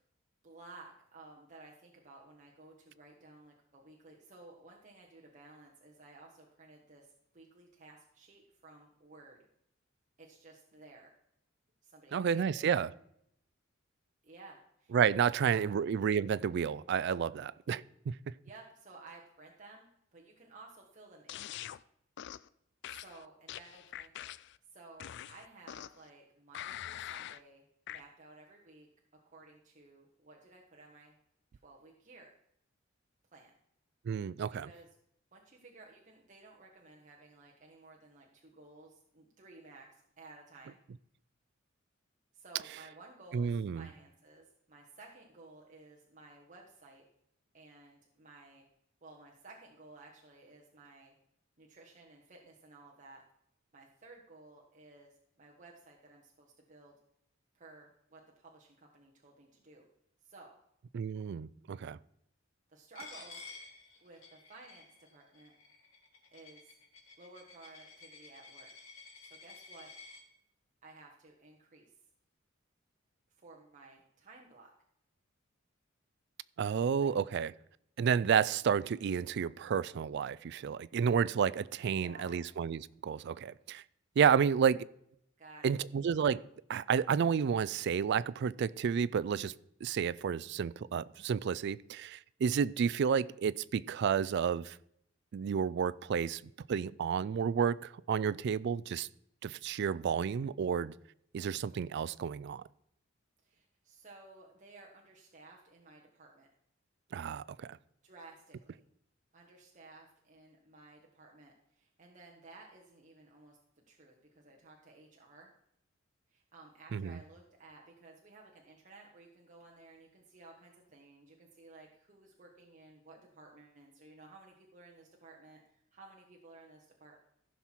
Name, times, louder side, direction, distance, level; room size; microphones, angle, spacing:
voice 1, 0.4-9.5 10.2-11.1 11.8-12.7 14.2-15.2 15.4-15.6 18.4-21.5 22.9-24.3 24.7-28.9 29.2-31.1 31.6-32.3 33.3-33.5 34.6-34.9 35.3-40.8 42.3-47.0 47.5-48.7 49.0-51.1 51.6-53.2 53.7-57.0 57.5-59.8 60.2-60.6 62.7-63.4 64.0-65.5 66.3-66.7 67.2-68.7 69.2-69.9 70.8-71.9 73.4-74.7 77.0-77.1 81.8-82.4 84.5-84.9 85.4-85.8 103.4-106.5 108.0-108.8 109.3-113.6 113.9-115.5 116.3-127.2, right 3 dB, 40° right, 1.2 m, -56 dB
voice 2, 12.1-12.9 14.9-18.2 34.1-34.7 43.3-43.9 60.9-62.0 76.6-77.5 78.0-83.8 84.2-84.8 85.6-86.4 86.7-89.5 89.8-94.8 95.3-96.4 96.7-99.1 99.4-100.9 101.3-102.6 107.1-107.8 116.9-117.2, right 7 dB, 55° right, 0.3 m, -31 dB
sound 1, 21.3-21.8 22.2-22.5 22.8-24.6 25.0-26.1 26.5-27.4 27.9-28.0, left 11 dB, 60° left, 0.3 m, -44 dB
Coin (dropping), 63.0-70.2, left 4 dB, 75° left, 1.9 m, -53 dB
15.0 x 5.9 x 4.5 m
head